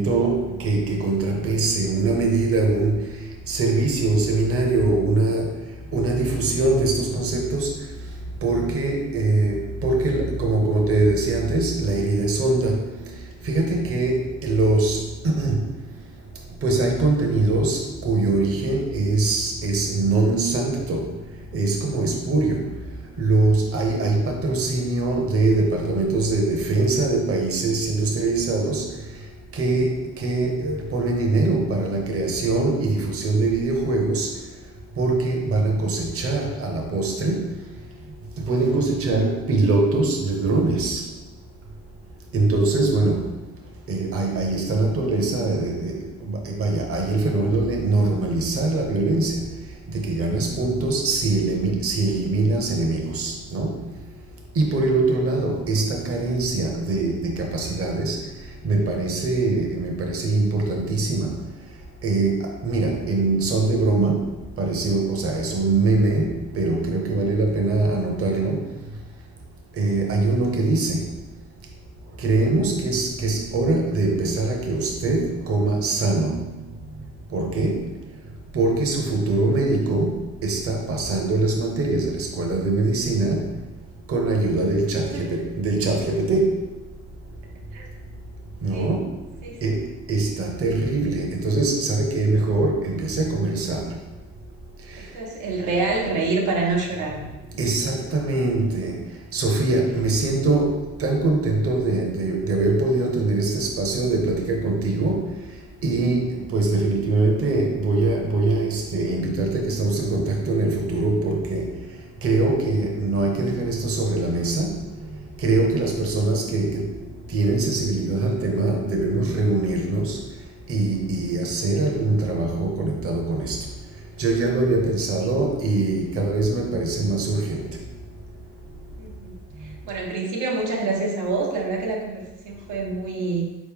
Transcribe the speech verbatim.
que, que contrapese una medida, un servicio, un seminario, una, una difusión de estos conceptos, porque, eh, porque como, como te decía antes, la herida es honda. Fíjate que los, pues hay contenidos cuyo origen es, es non sancto, es como espurio. Los, hay, hay patrocinio de departamentos de defensa de países industrializados que, que ponen dinero para la creación y difusión de videojuegos, porque van a cosechar a la postre, pueden cosechar pilotos de drones. Entonces, bueno, eh, ahí, ahí está la naturaleza de, de, de, vaya, hay el fenómeno de normalizar la violencia, de que ganas puntos si, elimi, si eliminas enemigos, ¿no? Y por el otro lado, esta carencia de, de capacidades me parece, me parece importantísima. Eh, mira, en son de broma, pareció, o sea, es un meme, pero creo que vale la pena anotarlo. Eh, hay uno que dice: creemos que es, que es hora de empezar a que usted coma sano. ¿Por qué? Porque su futuro médico está pasando las materias de la escuela de medicina con la ayuda del chat del chat G P T. ¿No? Eh, está terrible. Entonces, ¿sabe qué? Mejor empiece a comer sano. Este es el real reír para no llorar. Exactamente. Sofía, me siento tan contento de, de, de haber podido tener este espacio de plática contigo, y pues definitivamente voy a, voy a este, invitarte a que estemos en contacto en el futuro, porque creo que no hay que dejar esto sobre la mesa. Creo que las personas que, que tienen sensibilidad al tema debemos reunirnos y, y hacer algún trabajo conectado con esto. Yo ya lo había pensado y cada vez me parece más urgente. Bueno, en principio muchas gracias a vos, la verdad que la conversación fue muy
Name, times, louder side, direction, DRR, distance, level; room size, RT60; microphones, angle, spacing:
voice 1, 0.0-3.0 3.5-5.5 5.9-7.7 8.4-12.8 13.4-15.6 16.6-21.1 21.5-22.7 23.2-28.8 29.5-34.3 35.0-37.5 38.4-41.0 42.3-43.3 43.9-49.4 49.9-53.7 54.6-58.2 58.6-61.3 62.0-64.2 64.6-68.6 69.8-71.0 72.2-76.4 77.3-77.9 78.5-83.5 84.1-86.6 88.6-89.1 89.6-89.8 90.1-93.9 97.6-99.0 99.3-105.4 105.8-111.7 112.2-114.7 115.4-116.9 117.3-120.2 120.7-123.6 124.2-127.7, right 3 dB, 50° right, 1 dB, 0.8 m, -22 dB
voice 2, 85.1-85.5 87.7-87.9 88.7-88.9 89.4-89.6 95.0-97.2 97.5-97.9 125.2-125.3 129.0-129.3 129.6-133.4, right 3 dB, 85° right, -1 dB, 0.8 m, -27 dB
4.2 x 3.1 x 3.6 m, 1.1 s
cardioid pair, 90°, 30 cm